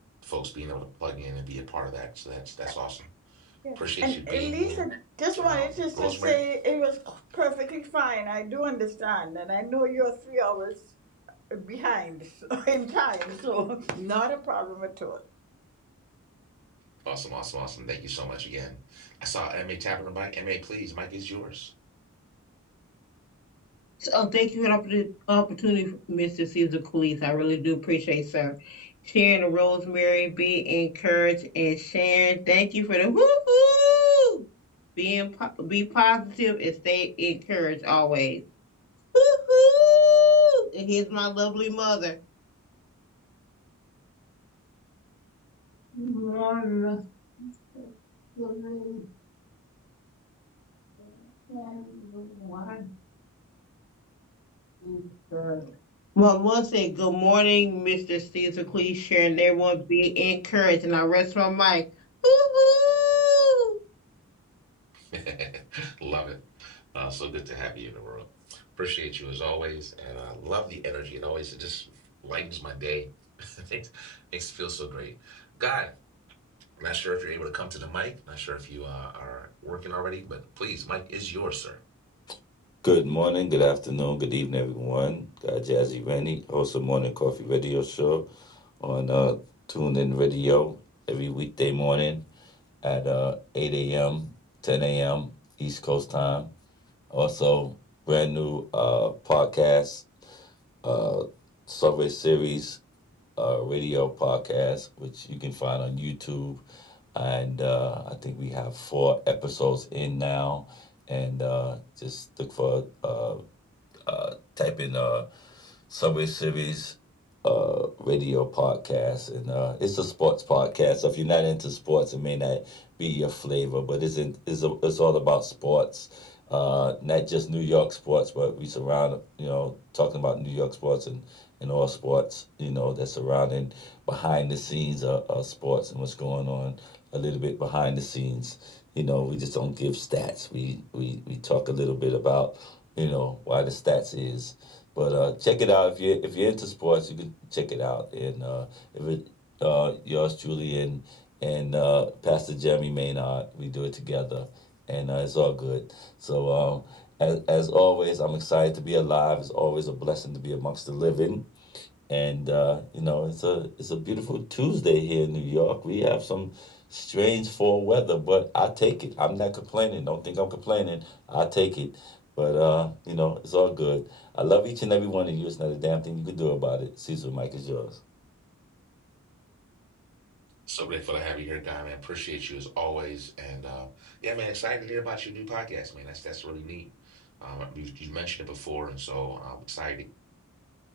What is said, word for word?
folks being able to plug in and be a part of that. So that's that's awesome. Yeah. Appreciate and, you being and Lisa, here. Just wanted just to say it was perfectly fine. I do understand, and I know you're three hours behind in time, so not a problem at all. Awesome, awesome, awesome. Thank you so much again. I saw M A tapping the mic. M A, please, mic is yours. So, thank you for the opportunity, Mister Caesar Calise. I really do appreciate, sir. Sharon and Rosemary, be encouraged, and Sharon, thank you for the woo-hoo! Being be positive and stay encouraged always. Woo-hoo! And here's my lovely mother. Well, I want to say good morning, Mister Caesar Calise, Sharon. Everyone be encouraged, and I rest my mic. Woo-hoo! Love it. Uh, so good to have you in the world. Appreciate you as always, and I uh, love the energy. It always it just lightens my day. makes, makes it feel so great. God, I'm not sure if you're able to come to the mic. Not sure if you uh, are working already, but please, mic is yours, sir. Good morning, good afternoon, good evening, everyone. God Jazzy Rennie, host of Morning Coffee Radio Show on uh, TuneIn Radio every weekday morning at uh, eight a.m., ten a.m. East Coast time. Also, brand new uh, podcast, uh, Subway Series uh, radio podcast, which you can find on YouTube. And uh, I think we have four episodes in now. And uh, just look for, uh, uh, type in uh, Subway Series uh, radio podcast. And uh, it's a sports podcast. So if you're not into sports, it may not be your flavor. But it's, in, it's, a, it's all about sports. Uh, not just New York sports, but we surround, you know, talking about New York sports and, and all sports, you know, that's surrounding behind the scenes of, of sports and what's going on a little bit behind the scenes. You know, we just don't give stats. We, we, we talk a little bit about, you know, why the stats is. But uh, check it out. If you're, if you're into sports, you can check it out. And uh, if it, uh, yours truly and, and uh, Pastor Jeremy Maynard, we do it together. And uh, it's all good. So um, as, as always, I'm excited to be alive. It's always a blessing to be amongst the living. And, uh, you know, it's a it's a beautiful Tuesday here in New York. We have some strange fall weather, but I take it. I'm not complaining. Don't think I'm complaining. I take it. But, uh, you know, it's all good. I love each and every one of you. It's not a damn thing you can do about it. Caesar, Mike is yours. So grateful to have you here, Guy, man. Appreciate you as always. And, uh, yeah, man, excited to hear about your new podcast, man. That's that's really neat. Um, you, you mentioned it before, and so I'm excited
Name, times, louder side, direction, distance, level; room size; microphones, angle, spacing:
voice 1, 0.2-3.0 3.4-4.8 5.3-5.7 6.0-6.4 17.0-21.7 64.9-71.9 72.2-73.1 73.4-75.9 76.8-81.8 180.7-190.0, right 4 dB, 75° right, 0.6 m, -34 dB
voice 2, 3.6-10.8 11.5-15.2, right 4 dB, 40° right, 0.4 m, -28 dB
voice 3, 24.0-34.4 35.0-38.4 39.1-42.2 45.9-47.0 47.4-47.5 47.7-47.9 48.4-49.0 51.5-52.9 54.8-55.1 55.3-55.7 56.2-61.8 62.2-63.8, left 3 dB, 80° left, 0.6 m, -22 dB
voice 4, 82.8-88.5 88.8-89.3 89.7-90.8 91.1-92.2 92.8-94.3 94.6-95.3 95.6-96.5 97.1-97.7 98.1-100.5 100.8-101.2 101.7-102.8 103.4-113.4 114.1-115.2 115.6-116.9 117.4-149.2 149.6-154.5 154.9-161.4 161.7-178.0, left 1 dB, 20° left, 0.4 m, -26 dB
2.5 x 2.2 x 2.5 m
head